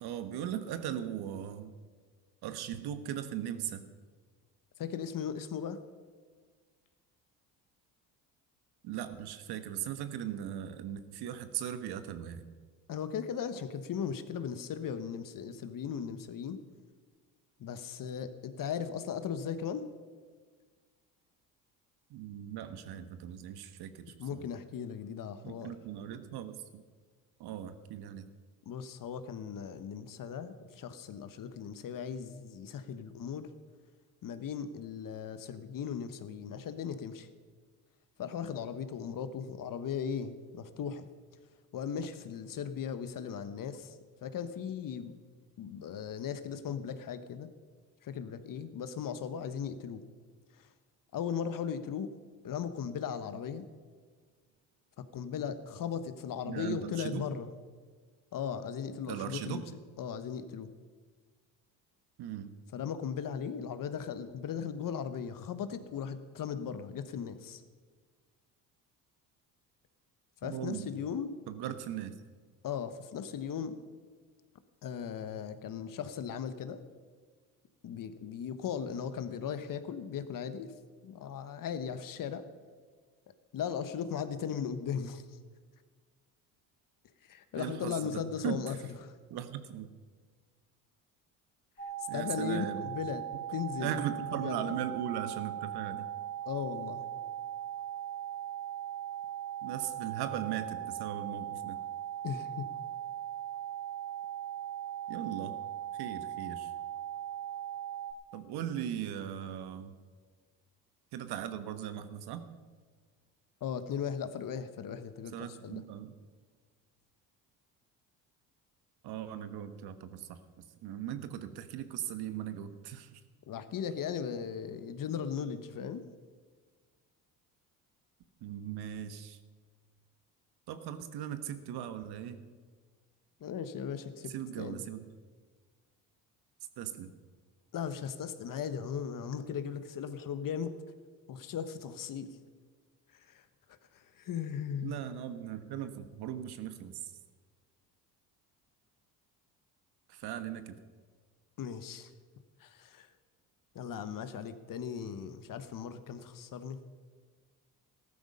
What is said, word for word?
اه بيقول لك قتلوا آه، ارشيدوك كده في النمسا. فاكر اسمه اسمه بقى؟ لا مش فاكر، بس انا فاكر ان ان في واحد صربي قتله يعني. هو كده كده عشان كان في مشكلة بين الصربيا والنمس الصربيين والنمساويين. بس آه، انت عارف اصلا قتلوا ازاي كمان؟ مم، لا مش عارف قتله ازاي، مش فاكر ممكن بصراحة. احكي لك، دي ده ممكن حوار. اكون قريتها بس. اه احكي لي عليها. بص، هو كان النمسا ده الشخص الارشيدوك النمساوي عايز يسهل الامور ما بين الصربيين والنمساويين عشان الدنيا تمشي. فراح واخد عربيته ومراته وعربية ايه مفتوحة، وقام ماشي في صربيا ويسلم على الناس. فكان في آه، ناس كده اسمهم بلاك حاجة كده، مش فاكر بلاك ايه، بس هم عصابة عايزين يقتلوه. أول مرة حاولوا يقتلوه رموا قنبلة على العربية، فالقنبلة خبطت في ده العربية وطلعت الارشيدوك. بره. اه عايزين يقتلوا الأرشيدوك الارشيدوك. النمساوي، اه عايزين يقتلوه. امم. فرمى قنبلة عليه، العربية دخل القنبلة دخلت جوه العربية، خبطت وراحت اترمت بره، جت في الناس. ففي نفس اوه. اليوم، فكرت في الناس. اه ففي نفس اليوم آه كان الشخص اللي عمل كده بي بيقال ان هو كان رايح ياكل بياكل عادي آه، عادي يعني في الشارع. لا الارشيدوك معدي تاني من قدامه. ايه راح مطلع الحظ ده؟ المسدس وهو مقفله. رحمة الله. يا استنى ايه سلام. القنبله تنزل قامت وانت الحرب بتتكلم. العالمية الأولى عشان التفاهة دي. اه والله. ناس بالهبل ماتت بسبب الموقف ده. يلا خير خير. طب قول لي آه، كده تعادل برضه زي ما احنا صح؟ اه اتنين واحد، لا فرق واحد، فرق واحد، انت جبت على سألك السؤال ده. اه انا جاوبت يعتبر صح، بس ما انت كنت بتحكي لي القصة ليه ما انا جاوبت. بحكي لك يعني جنرال نوليدج، فاهم. ماشي. طب خلاص كده انا كسبت بقى ولا ايه؟ ماشي يا باشا، سيب كسبت الجولة تاني. سيب الجولة. استسلم. لا مش هستسلم، عادي عموما أنا ممكن اجيب لك اسئله في الحروب جامد واخش لك في تفاصيل. لا نقعد نتكلم في الحروب مش هنخلص. كفاية علينا كده. ماشي. يلا يا عم، ماشي عليك تاني. مش عارف المره كام تخسرني.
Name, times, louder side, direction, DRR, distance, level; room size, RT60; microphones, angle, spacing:
voice 1, 0.0-1.7 2.4-3.8 8.8-12.4 22.1-24.4 25.4-26.8 27.4-28.3 56.4-57.2 59.1-59.6 62.2-62.5 70.4-70.9 71.5-72.1 87.6-88.8 89.3-89.9 92.1-92.9 93.3-93.4 93.8-96.1 99.6-101.8 105.1-105.5 106.0-106.7 108.3-109.9 111.1-112.4 115.3-116.1 119.0-120.4 120.8-123.2 128.4-129.4 130.7-132.4 134.3-135.0 136.8-137.1 144.8-147.1 150.1-150.8, right 10 dB, 65° right, 11 dB, 1.3 m, -38 dB
voice 2, 4.8-5.8 12.9-16.6 17.6-19.8 24.2-25.7 28.6-33.5 34.2-37.3 38.2-41.1 41.7-45.2 45.6-47.5 48.0-50.0 50.6-50.7 51.1-52.1 52.4-53.7 55.0-57.5 58.3-59.6 60.0-60.7 62.7-67.6 70.4-71.3 72.6-73.8 74.8-76.8 77.8-80.7 81.0-82.4 83.5-85.2 87.2-88.8 89.0-89.2 92.1-93.2 93.5-94.0 94.3-94.7 96.4-97.0 102.2-102.7 113.6-115.8 123.5-126.1 133.4-134.8 137.7-140.7 141.3-142.4 143.1-145.0 151.6-152.1 152.6-153.1 153.7-156.8, left 7 dB, 50° left, 11 dB, 1.3 m, -37 dB
sound 1, 91.8-108.1, right 11 dB, 20° left, 3.1 m, -39 dB
14.5 x 12.5 x 5.4 m, 1.5 s
hypercardioid pair, 65°, 41 cm